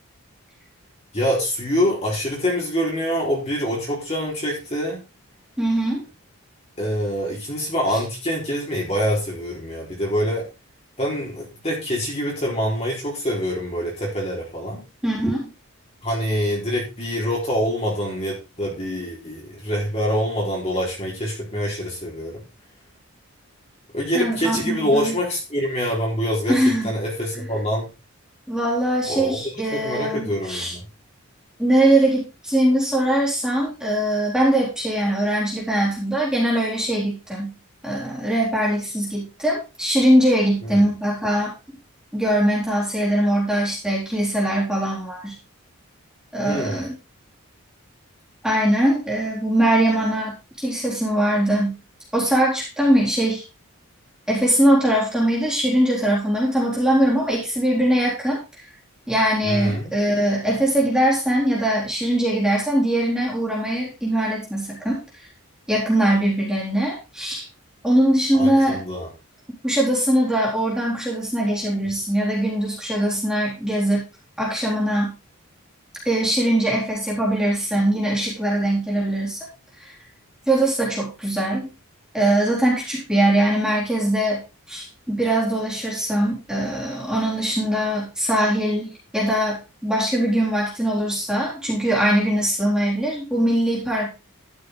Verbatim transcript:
Ya suyu aşırı temiz görünüyor. O bir, o çok canım çekti. Hı hı. Ee, ikincisi ben antiken gezmeyi bayağı seviyorum ya. Bir de böyle ben de keçi gibi tırmanmayı çok seviyorum böyle tepelere falan. Hı hı. Hani direkt bir rota olmadan ya da bir rehber olmadan dolaşmayı keşfetmeyi aşırı seviyorum. Ve gelip Evet, keçi gibi anladım. dolaşmak istiyorum ya ben bu yaz gerçekten Efes'i falan. Valla şey O, onu çok merak e, ediyorum yani. nerelere gittiğini sorarsan e, ben de hep şey yani öğrencilik hayatımda genel öyle şey gittim. E, rehberliksiz gittim. Şirince'ye gittim. Hı. Mutlaka görmeni tavsiye ederim. Orada işte kiliseler falan var. E, Hı. aynen. E, bu Meryem Ana Kilisesi mi vardı? O Selçuk'ta mı şey Efes'in o tarafta mıydı? Şirince tarafında mı? Tam hatırlamıyorum ama ikisi birbirine yakın. Yani Hı. e, Efes'e gidersen ya da Şirince'ye gidersen diğerine uğramayı ihmal etme sakın. Yakınlar birbirlerine. Onun dışında Aklımda. Kuşadası'nı da oradan Kuşadası'na geçebilirsin. Ya da gündüz Kuşadası'na gezip akşamına e, Şirince Efes yapabilirsin. Yine ışıklara denk gelebilirsin. Kuşadası da çok güzel. E, zaten küçük bir yer yani merkezde biraz dolaşırsam, e, onun dışında sahil ya da başka bir gün vaktin olursa, çünkü aynı güne sığmayabilir. Bu Milli Park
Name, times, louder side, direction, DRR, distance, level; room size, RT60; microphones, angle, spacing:
voice 1, 1.1-5.1 6.8-10.5 11.0-14.8 16.0-22.4 23.9-27.9 29.1-30.8 40.6-40.8 46.4-46.8 59.4-59.9 68.3-69.1 71.8-71.9, equal, 30° left, -3 dB, 4.2 m, -25 dB
voice 2, 5.6-6.0 15.0-15.5 24.1-25.1 26.5-26.9 27.4-27.5 28.5-30.7 31.6-37.5 37.8-41.5 42.1-45.4 46.3-46.9 48.4-51.8 52.1-53.4 54.3-58.4 59.1-65.0 65.7-67.4 67.8-68.8 69.6-74.1 74.4-75.1 76.0-79.4 79.8-79.9 80.5-81.7 82.1-84.4 84.7-94.1, right 1 dB, 5° right, -5 dB, 4.1 m, -21 dB
13.0 x 6.7 x 4.0 m, 0.28 s
head